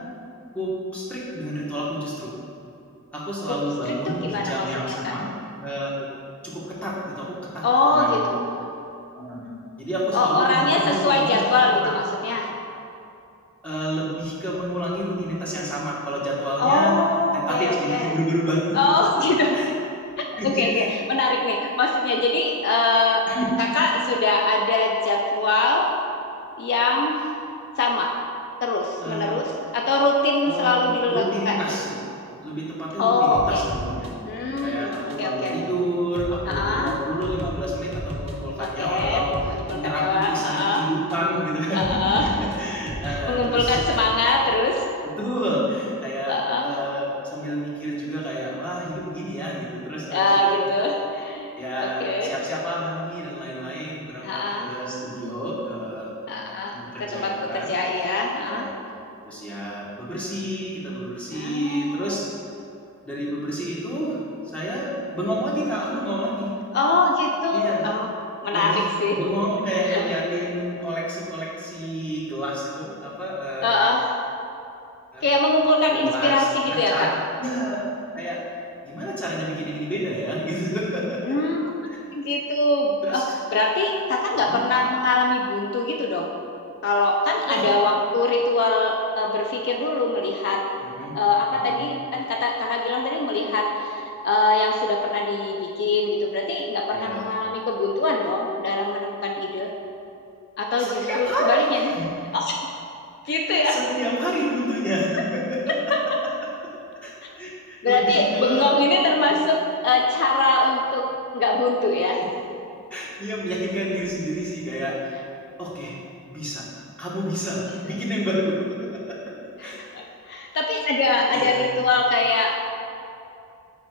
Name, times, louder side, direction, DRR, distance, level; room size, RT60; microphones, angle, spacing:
voice 1, 0.5-2.3 3.1-5.3 5.6-6.1 6.4-8.3 9.1-11.9 13.6-16.9 17.3-19.2 19.5-19.7 20.4-20.9 23.3-23.6 29.0-29.4 30.5-32.0 32.4-34.1 34.6-39.3 39.7-43.8 45.0-50.6 51.6-57.7 58.4-58.7 59.2-62.3 63.0-64.2 64.5-66.5 67.5-67.8 68.5-68.8 69.1-73.7 75.1-75.2 75.9-77.8 78.1-78.5 78.8-81.4 81.9-82.0 83.0-83.2 84.3-84.6 87.5-87.7 90.8-91.1 91.5-91.8 96.9-97.3 100.8-102.1 103.3-103.4 103.7-105.9 106.6-108.8 112.9-115.2 115.6-116.0 116.3-116.7 117.0-119.8 121.1-121.7, equal, 5° left, -7 dB, 1.0 m, -29 dB
voice 2, 4.1-5.1 7.6-8.4 10.1-12.5 16.6-18.1 18.7-19.6 20.4-23.3 23.6-25.9 26.6-27.2 27.8-28.1 28.6-31.6 33.0-33.7 34.3-35.5 36.5-37.0 38.6-40.8 41.7-42.3 43.0-44.8 46.3-46.7 50.1-51.5 51.8-52.3 54.2-54.7 56.3-56.7 57.0-58.6 61.3-62.1 66.7-68.1 68.4-69.2 69.8-70.0 73.6-74.1 75.2-77.1 81.3-81.7 82.1-83.2 83.5-86.3 86.8-90.6 91.1-99.7 100.6-101.8 102.3-102.5 103.2-103.8 105.9-106.2 107.8-109.6 109.8-111.0 111.3-112.2 119.6-122.6, left 2 dB, 50° left, 1 dB, 0.4 m, -22 dB
sound 1, 33.3-44.5, right 1 dB, 30° right, 0.6 m, -35 dB
9.4 x 4.5 x 2.2 m, 2.6 s
head